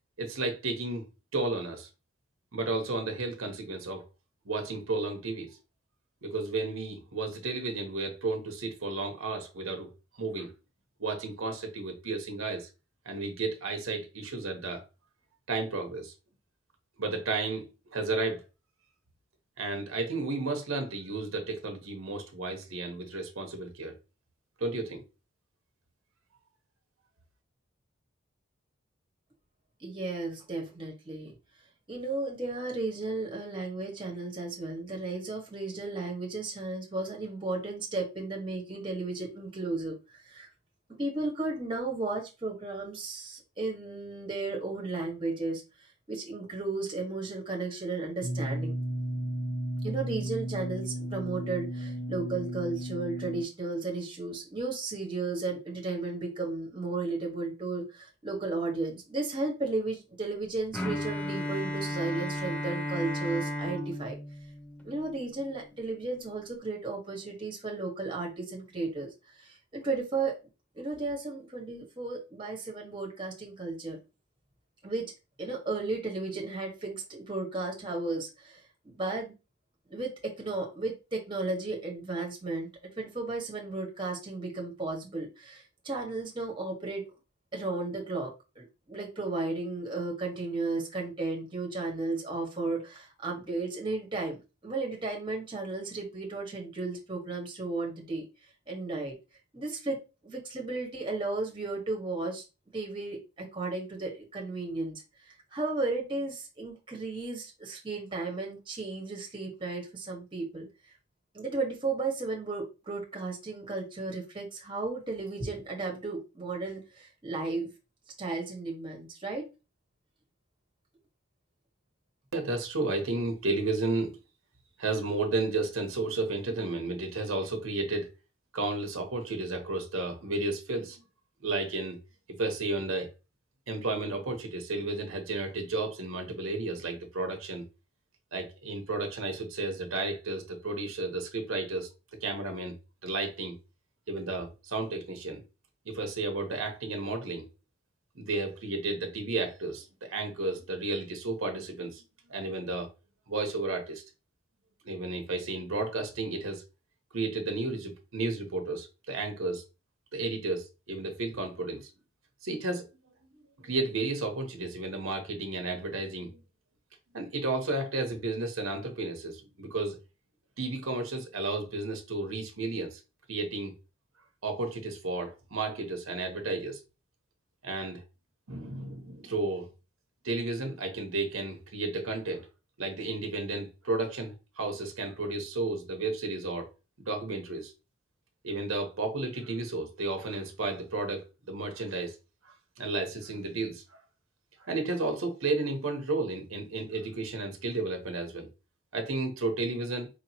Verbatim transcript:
It's like taking toll on us, but also on the health consequence of watching prolonged T Vs. Because when we watch the television, we are prone to sit for long hours without moving, watching constantly with piercing eyes, and we get eyesight issues at the time progress. But the time has arrived, and I think we must learn to use the technology most wisely and with responsible care. Don't you think? Yes, definitely. You know, there are regional uh, language channels as well. The rise of regional languages channels was an important step in the making television inclusive. People could now watch programs in their own languages, which increased emotional connection and understanding. You know, regional channels promoted local culture, traditionals, and issues. News serials and entertainment become more relatable to local audience. This helped televi- televisions reach out deeper into society and strengthen cultures identify. You know, regional la- televisions also create opportunities for local artists and creators. In twenty-four, you know, there are some twenty-four by seven broadcasting culture, which, you know, early television had fixed broadcast hours, but with econo- with technology advancement, a twenty-four by seven broadcasting become possible. Channels now operate around the clock, like providing uh, continuous content. New channels offer updates in any time, while entertainment channels repeat or schedules programs throughout the day and night. This flex- flexibility allows viewer to watch T V according to their convenience. However, it is increased screen time and changed sleep nights for some people. The twenty-four by seven bro- broadcasting culture reflects how television adapt to modern lifestyles and demands, right? Yeah, that's true. I think television has more than just a source of entertainment, but it has also created countless opportunities across the various fields. Like in, if I say on the employment opportunities, television has generated jobs in multiple areas, like the production, like in production, I should say, as the directors, the producer, the script writers, the cameraman, the lighting, even the sound technician. If I say about the acting and modeling, they have created the T V actors, the anchors, the reality show participants, and even the voiceover artists. Even if I say in broadcasting, it has created the news, news reporters, the anchors, the editors, even the field confidence. See, it has created various opportunities, even the marketing and advertising, and it also acts as a business and entrepreneurs because T V commercials allows business to reach millions, creating opportunities for marketers and advertisers. And through television, I can they can create the content like the independent production houses can produce shows, the web series or documentaries. Even the popularity T V shows, they often inspire the product, the merchandise, and licensing the deals. And it has also played an important role in, in, in education and skill development as well. I think through television,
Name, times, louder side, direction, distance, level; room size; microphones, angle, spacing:
voice 1, 0.2-1.9 2.5-4.0 4.4-5.6 6.2-9.9 10.2-10.5 11.0-12.7 13.0-14.8 15.5-16.1 17.0-18.4 19.6-23.9 24.6-25.0 122.3-124.2 124.8-128.1 128.5-131.0 131.4-132.0 132.4-133.1 133.7-137.7 138.3-141.9 142.2-142.7 143.0-143.6 144.1-145.4 145.9-147.5 148.1-152.0 152.3-152.9 153.3-154.0 154.8-156.6 157.1-159.6 160.1-161.9 162.4-162.8 163.6-166.3 167.1-170.0 170.6-173.0 173.3-173.7 174.4-176.8 177.6-178.0 178.5-179.7 180.2-182.5 182.8-186.7 187.0-187.7 188.4-192.2 192.4-194.0 194.6-198.5 198.9-200.1, right 2 dB, 90° right, 1.0 m, -32 dB
voice 2, 29.8-31.3 31.9-40.5 41.0-48.8 49.8-64.2 64.8-69.1 69.3-70.4 70.7-74.0 74.8-75.1 75.4-79.3 79.9-82.7 83.0-87.0 87.5-98.3 98.7-99.2 99.5-102.4 102.7-110.7 111.3-117.7 118.2-119.5, right 3 dB, 25° right, 1.3 m, -34 dB
sound 1, 48.2-53.4, right 1 dB, 70° left, 1.2 m, -34 dB
Bowed string instrument, 60.7-65.6, left 1 dB, 5° left, 0.4 m, -34 dB
4.8 x 2.9 x 2.8 m
head